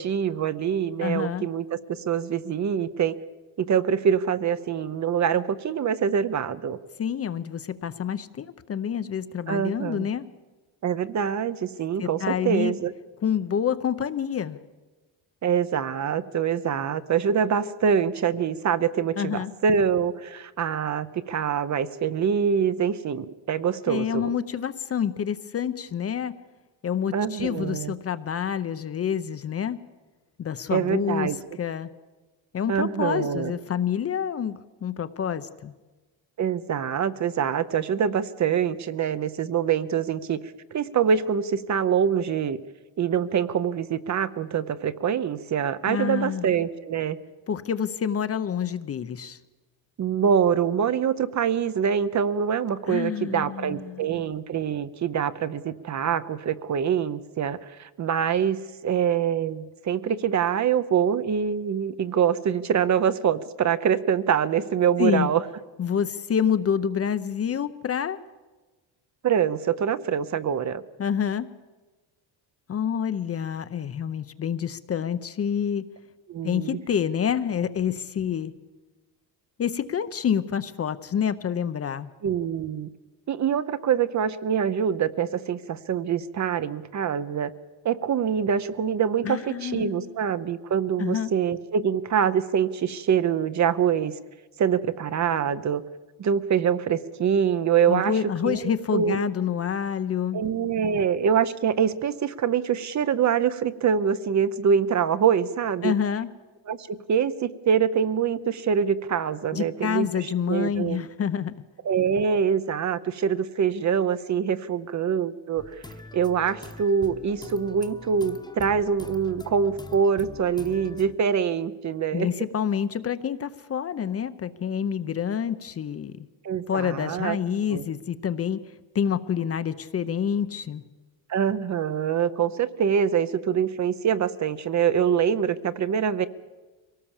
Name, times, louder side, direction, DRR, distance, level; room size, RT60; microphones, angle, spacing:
voice 1, 0.0-3.2 3.6-6.8 9.5-10.1 10.8-12.9 15.4-24.3 27.1-27.9 30.7-31.4 32.7-33.5 36.4-40.4 40.7-42.6 43.0-47.2 50.0-65.4 69.2-70.8 76.3-76.8 82.2-82.9 83.3-87.5 87.8-94.1 94.6-95.8 96.2-98.1 98.4-98.6 98.9-99.2 100.3-105.9 106.7-111.0 111.8-115.6 116.1-122.3 126.4-127.4 127.7-127.8 131.3-136.3, right 7 dB, 40° right, 14 dB, 0.7 m, -25 dB
voice 2, 1.0-1.5 7.0-10.3 12.0-12.7 13.2-14.6 19.2-19.5 23.9-26.3 26.8-29.8 30.4-31.9 32.5-35.7 45.9-46.4 47.5-49.4 52.9-54.1 65.0-65.3 65.8-68.2 71.0-71.5 72.7-75.9 76.4-78.5 79.6-82.1 89.2-90.1 91.0-91.3 97.9-100.4 105.8-106.3 109.5-111.6 122.1-126.2 126.7-128.6 128.9-130.8, left 8 dB, 30° left, 12 dB, 0.6 m, -27 dB
sound 1, 115.6-121.2, left 2 dB, 10° left, 1.0 m, -43 dB
23.5 x 18.0 x 7.2 m, 1.2 s
cardioid pair, 150°, 47 cm